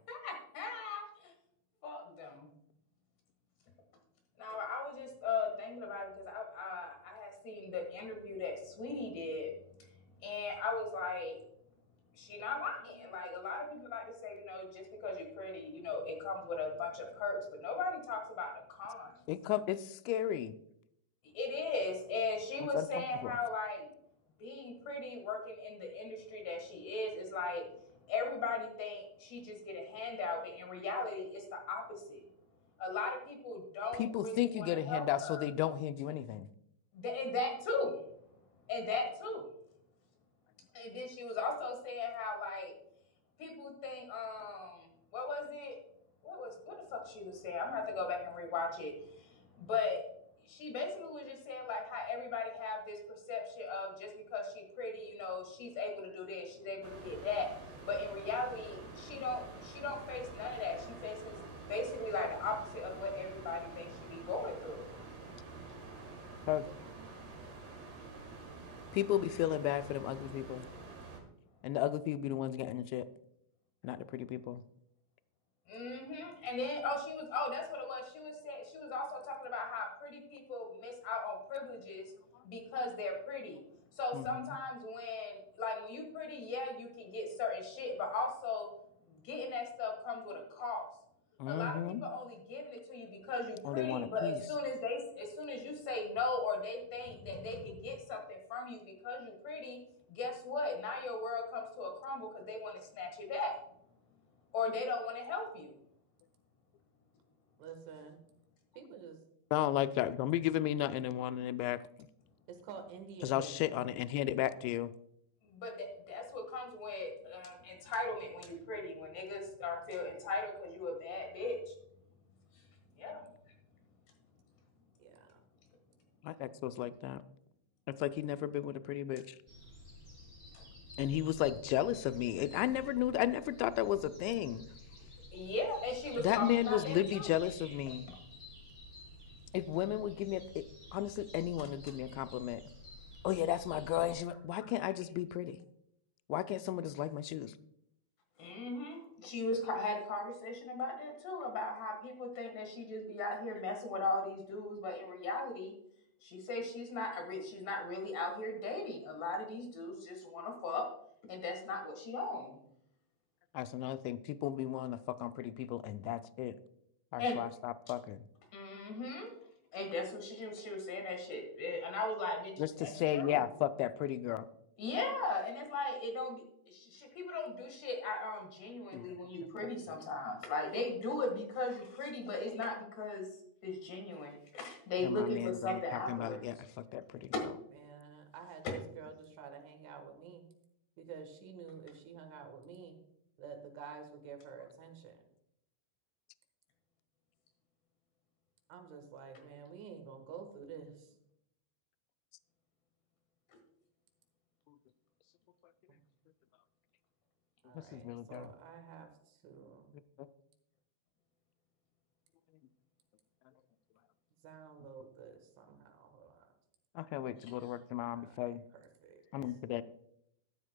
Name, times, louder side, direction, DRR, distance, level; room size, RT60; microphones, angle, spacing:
voice 1, 0.1-1.3 1.8-2.5 4.4-9.5 10.2-11.4 12.2-19.1 21.3-23.9 24.4-27.6 28.1-32.2 32.8-35.4 36.9-38.0 38.7-39.4 40.7-42.7 43.4-45.8 46.2-50.0 50.5-53.0 53.3-57.5 57.8-64.9 75.7-82.1 82.4-83.6 84.0-88.7 89.1-90.8 91.5-99.8 100.1-103.6 104.5-105.8 115.4-121.7 123.0-123.2 130.5-130.6 135.3-137.3 138.1-138.2 148.4-155.7 156.2-160.8 161.3-162.6 167.2-167.4 168.5-169.3 169.7-173.5 174.8-176.4 176.7-183.3 183.6-186.6 187.3-187.4, left 3 dB, 65° left, 4 dB, 3.5 m, -38 dB
voice 2, 12.4-13.0 66.7-67.3 107.6-108.2 108.8-109.2 112.5-113.8 125.0-125.4 187.7-190.4 191.0-193.0 193.4-195.2 198.7-201.1 207.6-209.9 214.4-216.5 218.1-218.5 218.7-219.2, right 6 dB, 75° right, 6 dB, 3.8 m, -50 dB
voice 3, 19.3-20.6 22.6-23.4 34.0-36.5 66.5-66.7 68.9-70.7 71.6-73.1 73.8-74.6 84.1-84.6 91.4-92.0 93.7-94.4 109.5-111.8 113.2-114.9 126.2-127.2 127.9-129.4 131.0-134.6 136.2-138.1 139.5-140.7 140.9-142.6 143.2-145.6 146.3-147.5 163.5-166.6 167.1-168.3 172.6-174.5 178.9-179.1 185.0-187.3 207.7-208.5 210.2-210.3 217.0-218.6 219.3-219.8, left 13 dB, 85° left, 12 dB, 2.6 m, -34 dB
sound 1, 56.8-71.2, right 3 dB, 50° right, 2.1 m, -49 dB
sound 2, 129.5-144.1, left 1 dB, 15° left, 2.5 m, -52 dB
13.0 x 12.5 x 2.2 m, 0.73 s
omnidirectional pair, 5.6 m